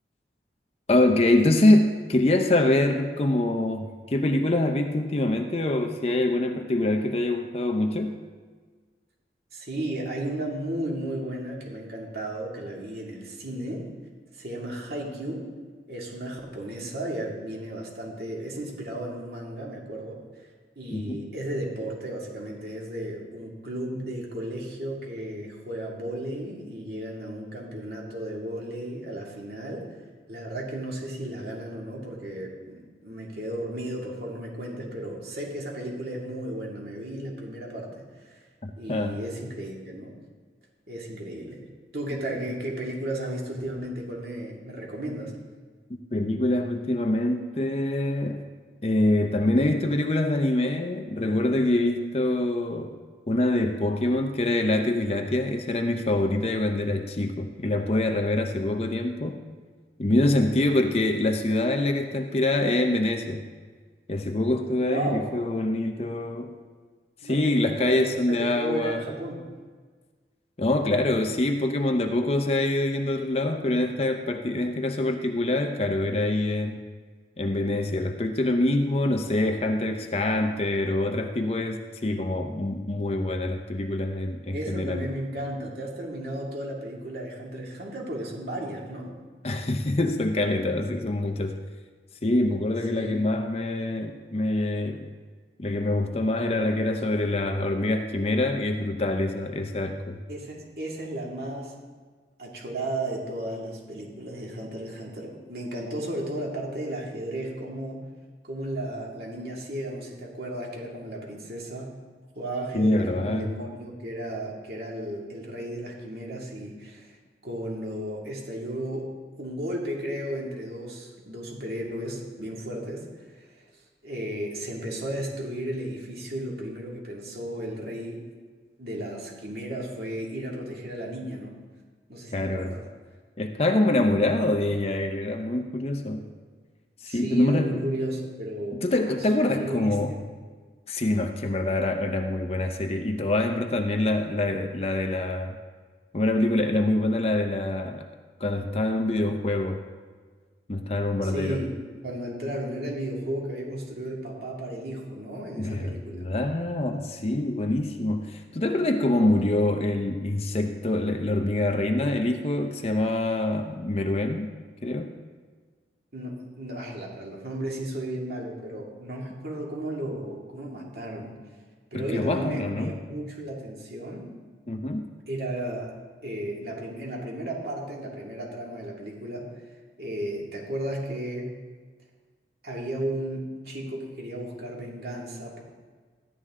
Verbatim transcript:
Ok, entonces quería saber como qué películas has visto últimamente o si hay alguna en particular que te haya gustado mucho. Sí, hay una muy, muy buena que me ha encantado, que la vi en el cine. Se llama Haikyuu. Es una japonesa, ya viene bastante, es inspirado en un manga, me acuerdo. Ujú. Y es de deporte, básicamente. Es de un club de colegio que juega vóley y llegan a un campeonato de vóley a la final. La verdad que no sé si la ganan o no, porque me quedé dormido, por favor no me cuentes, pero sé que esa película es muy buena. Me vi la primera parte y Ah, es increíble, ¿no? Es increíble. ¿Tú qué tal? ¿Qué, qué películas has visto últimamente? ¿Cuál me, me recomiendas? películas últimamente. Eh, también he visto películas de anime. Recuerdo que he visto una de Pokémon que era de Latios y Latias. Esa era mi favorita de cuando era chico y la pude rever hace poco tiempo. Y me hizo sentido porque la ciudad en la que está inspirada es en Venecia. Y hace poco estuve ahí y fue ¡Wow! bonito. No Sí, las tenía calles idea. son de Pensé que todo era en agua. Japón. No, claro, sí, Pokémon de a poco se ha ido yendo a otros lados, pero en, esta parti- en este caso particular, claro, era ahí en, en Venecia. Respecto a lo mismo, no sé, Hunter x Hunter o otros tipos, de- sí, como mu- muy buenas las películas en, en Eso también general. me encanta. ¿Te has terminado toda la película de Hunter x Hunter? Porque son varias, ¿no? Son caletas, sí, son muchas. Sí, me acuerdo que la que Sí. más me, me, la que me gustó más era la que era sobre las hormigas quimera y es brutal esa, ese arco. Esa es, esa es la más achorada de todas las películas de Hunter x Hunter. Me encantó sobre todo la parte del ajedrez, cómo, cómo la, la niña ciega, no sé si te acuerdas, que era como la princesa, jugaba Sí, de ajedrez con el verdad. demonio que era, que era el, el rey de las quimeras y cuando estalló un golpe, creo, entre dos, dos superhéroes bien fuertes, eh, se empezó a destruir el edificio y lo primero que pensó el rey de las quimeras fue ir a proteger a la niña, ¿no? No sé si te Claro. acuerdas. Estaba como enamorado de ella, él era muy curioso. Sí, pero Sí, no era me muy re- curioso, pero ¿Tú te, te pues acuerdas solo cómo? viste. Sí, no, es que en verdad era, era muy buena serie. Y toda, en verdad, también la, la, de- la de la... Buena película, era muy buena la de la... Cuando estaba en un videojuego, no estaba en un bombardero. Sí, cuando entraron, era el videojuego que había construido el papá para el hijo, ¿no? En esa película. ¿Verdad? Sí, buenísimo. ¿Tú te acuerdas cómo murió el insecto, la, la hormiga reina, el hijo que se llamaba Meruem, creo? No, no, ala, para los nombres sí soy bien malo, pero no me acuerdo cómo lo, cómo lo mataron. Pero Porque algo lo que también me, mataron, me ¿no? llamó mucho la atención Ujú. era eh, la prim- en la primera parte, en la primera trama de la película, eh, ¿te acuerdas que había un chico que quería buscar venganza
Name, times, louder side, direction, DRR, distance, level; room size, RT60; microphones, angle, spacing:
voice 1, 0.9-8.2 20.9-21.2 38.6-39.2 46.1-48.4 48.8-53.0 53.3-59.4 60.0-63.4 64.1-66.6 67.2-69.0 70.6-76.8 77.4-85.0 89.4-91.6 92.2-95.1 95.6-100.2 112.7-113.5 132.3-132.7 133.4-136.3 137.0-137.8 138.8-140.1 140.9-145.6 146.1-148.1 148.4-149.8 150.7-151.6 155.6-164.5 164.8-165.1 171.9-172.9 174.7-175.1, left 1 dB, 35° left, 5 dB, 0.7 m, -25 dB
voice 2, 9.5-13.9 14.3-15.4 15.9-20.5 20.8-29.9 30.3-38.5 38.8-40.1 40.9-41.6 41.9-45.3 64.8-65.3 67.2-69.4 84.5-89.1 92.9-93.2 100.3-101.7 102.4-108.0 108.4-111.9 112.4-117.2 117.4-119.1 119.4-123.1 123.4-123.5 124.0-128.2 128.8-131.6 132.1-132.8 137.1-138.8 139.1-140.2 151.2-151.7 152.0-156.2 166.1-171.4 171.9-174.3 175.3-175.9 176.2-179.5 180.0-181.5 182.6-185.6, right 1 dB, 60° right, -2 dB, 2.3 m, -34 dB
15.0 x 11.0 x 3.7 m, 1.5 s
head